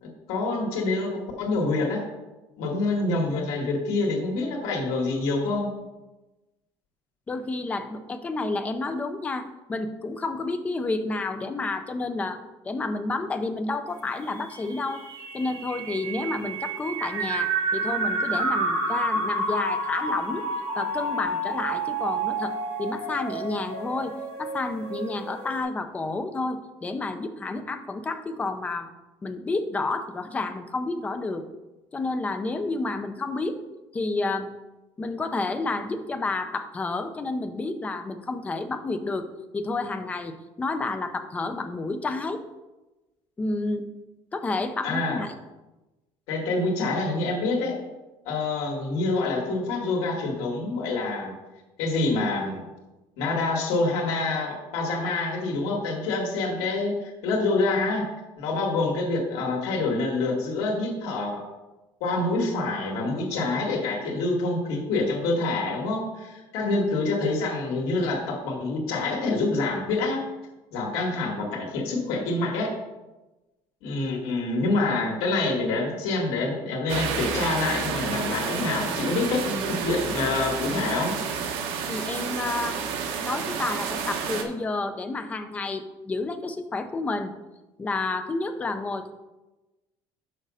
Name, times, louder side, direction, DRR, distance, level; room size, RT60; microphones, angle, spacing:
voice 1, 0.0-2.0 2.6-5.7 44.8-45.2 46.3-47.8 48.3-51.3 51.8-52.6 53.2-58.1 58.4-61.4 62.0-70.2 70.7-72.7 73.8-81.1, left 3 dB, 85° left, -1 dB, 2.1 m, -26 dB
voice 2, 7.3-12.4 12.6-15.0 15.3-20.5 20.8-22.5 22.8-28.9 29.2-31.5 31.9-33.6 33.9-34.5 35.0-39.3 39.5-42.4 43.4-43.9 44.3-45.3 81.9-82.8 83.2-87.3 87.8-89.1, left 3 dB, 15° left, 8 dB, 0.5 m, -30 dB
sound 1, 14.5-25.6, right 2 dB, 50° right, 3.1 m, -30 dB
sound 2, 76.9-84.4, right 6 dB, 70° right, 1.1 m, -30 dB
6.4 x 5.2 x 6.3 m, 1.1 s
cardioid pair, 170°, 10 cm